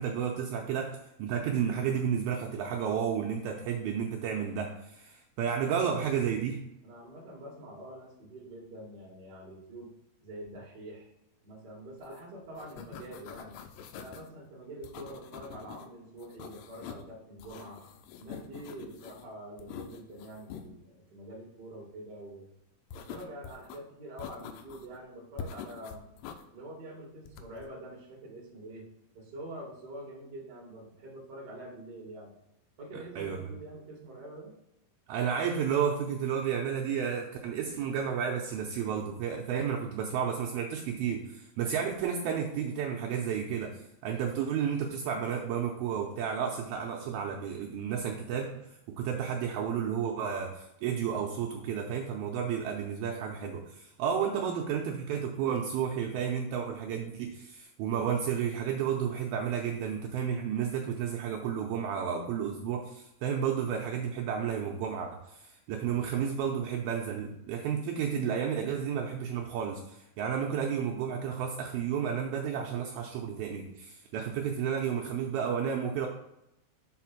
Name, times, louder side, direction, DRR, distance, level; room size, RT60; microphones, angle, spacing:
voice 1, 0.0-6.7 33.2-33.4 35.1-76.1, right 7 dB, 85° right, 1 dB, 2.2 m, -32 dB
voice 2, 6.8-9.9 10.2-11.1 11.4-13.6 13.9-17.8 18.2-22.5 22.9-26.1 26.5-28.9 29.1-32.3 32.8-34.5, right 1 dB, 45° right, -2 dB, 1.3 m, -45 dB
sound 1, 12.0-12.2 12.5-14.3 14.8-15.9 16.2-17.1 17.4-19.3 19.6-20.7 22.9-23.8 24.2-25.0 25.4-26.4 27.2-27.7, left 7 dB, 90° left, 2.9 m, -45 dB
6.4 x 4.9 x 5.9 m, 0.85 s
omnidirectional pair, 4.9 m